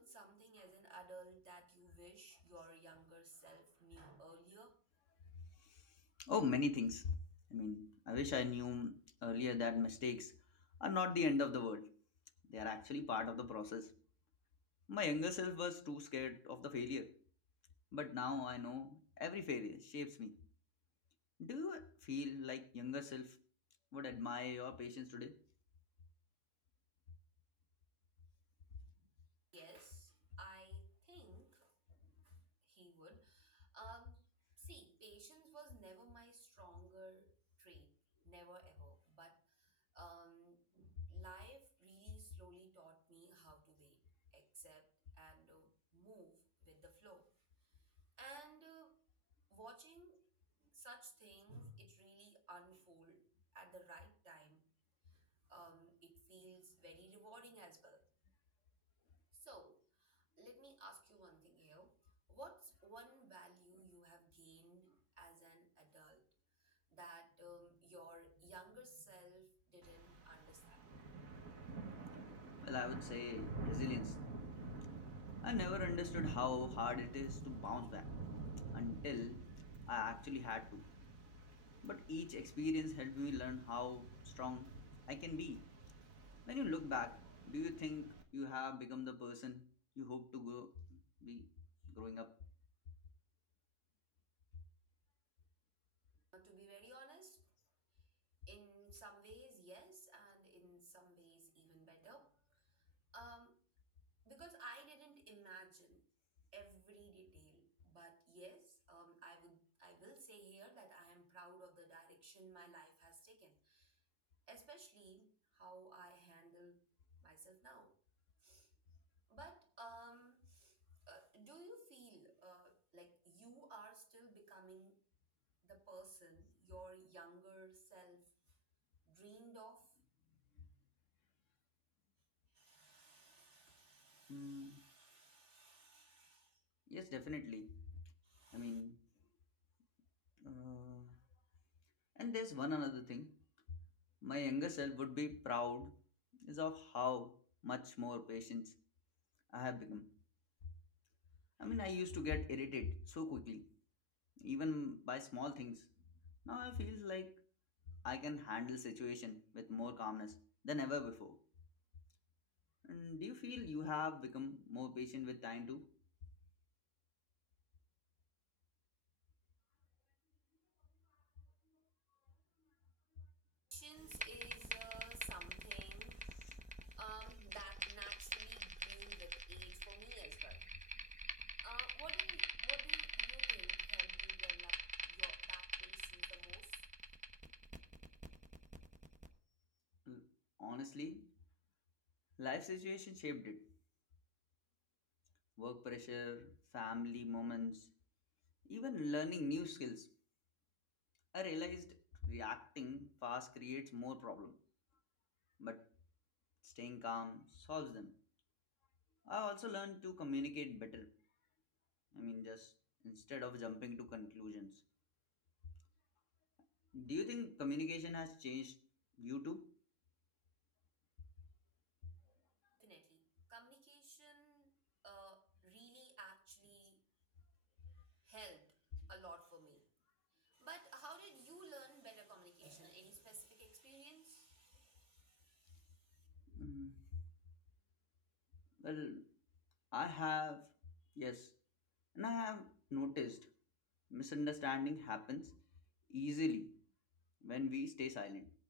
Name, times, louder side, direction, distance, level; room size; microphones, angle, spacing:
voice 1, 0.0-4.8 29.5-31.7 32.2-34.2 34.6-37.9 38.2-44.0 44.3-47.3 47.6-49.0 49.5-50.2 50.6-54.7 55.1-58.1 59.3-62.0 62.3-66.2 66.6-70.9 96.3-97.5 98.5-103.6 104.3-106.1 106.5-114.0 114.5-116.8 117.2-117.9 118.4-118.7 119.3-120.8 121.1-125.0 125.6-128.6 129.1-129.9 132.5-136.6 138.2-138.8 173.7-180.6 181.1-181.3 181.6-184.8 185.1-186.8 222.8-223.2 223.5-224.8 225.0-227.0 228.2-228.8 229.1-229.9 230.3-236.3, right 2 dB, 50° right, 2.4 m, -58 dB
voice 2, 6.2-7.1 7.5-10.3 10.8-11.9 12.5-13.9 14.9-17.2 17.9-20.4 21.4-23.4 23.9-25.4 72.6-74.2 75.4-78.1 78.7-79.4 79.9-80.8 81.8-84.7 85.1-85.7 86.5-89.6 90.0-91.5 91.9-92.3 134.3-134.8 136.9-137.7 138.5-139.0 140.4-141.2 142.2-143.3 144.2-145.9 146.4-147.3 147.6-148.7 149.5-150.1 151.6-153.7 154.4-155.8 156.5-157.3 158.0-161.4 162.8-165.9 190.1-190.3 190.6-191.3 192.4-193.7 195.6-197.9 198.6-200.1 201.3-204.6 205.6-205.8 206.6-208.1 209.3-211.1 212.1-212.7 213.0-214.8 216.9-218.7 219.2-219.7 236.5-237.0 238.8-239.2 239.9-240.7 241.2-241.5 242.1-243.5 244.1-245.5 246.1-246.8 247.4-248.5, left 5 dB, 60° left, 1.3 m, -42 dB
Thunder / Rain, 69.8-88.2, right 3 dB, 70° right, 1.9 m, -49 dB
sound 1, 174.0-189.3, right 1 dB, 10° right, 0.5 m, -45 dB
21.0 x 8.3 x 3.6 m
omnidirectional pair, 1.5 m